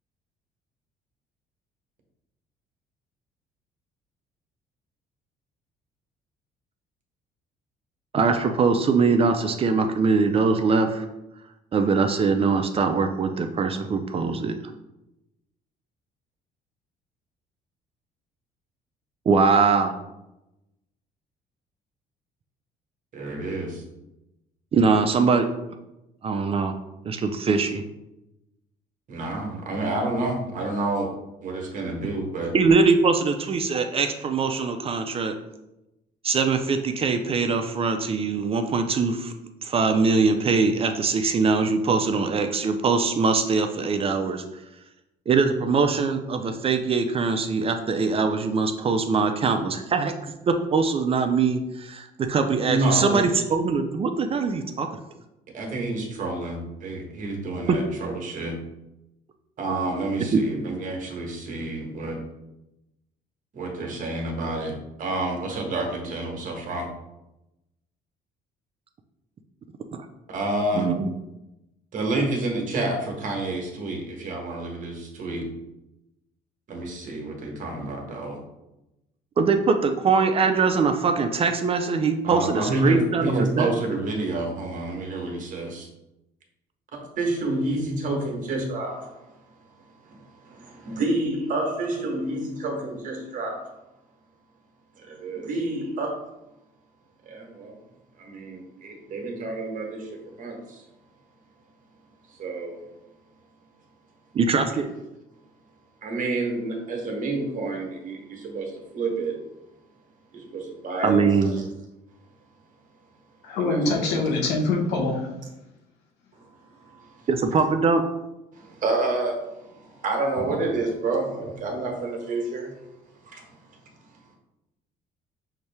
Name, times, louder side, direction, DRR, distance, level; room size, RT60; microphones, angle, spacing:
voice 1, 8.1-11.0 11.7-14.5 19.3-19.9 24.7-25.5 26.2-26.7 27.0-27.8 32.5-35.3 36.2-39.3 39.6-44.4 45.3-54.9 60.3-60.4 70.8-71.1 79.4-83.7 104.3-104.9 111.0-111.6 117.3-118.0, right 4 dB, 35° right, 7 dB, 0.4 m, -22 dB
voice 2, 23.1-23.8 29.1-31.1 31.4-32.5 52.7-53.3 55.5-58.5 59.6-62.2 63.5-64.7 65.0-66.9 70.3-70.9 71.9-75.4 76.7-78.4 82.2-85.9 87.2-89.2 90.1-90.2 90.4-93.7 95.0-96.1 97.3-97.7 98.2-100.8 102.3-102.8 106.0-109.4 110.3-111.6 113.6-113.8 116.9-117.0 118.5-122.7 123.3-123.4, right 2 dB, 50° right, 1 dB, 1.2 m, -29 dB
voice 3, 113.4-115.3, left 3 dB, 85° left, -1 dB, 1.2 m, -24 dB
5.8 x 2.7 x 3.3 m, 0.93 s
cardioid pair, 110°, 17 cm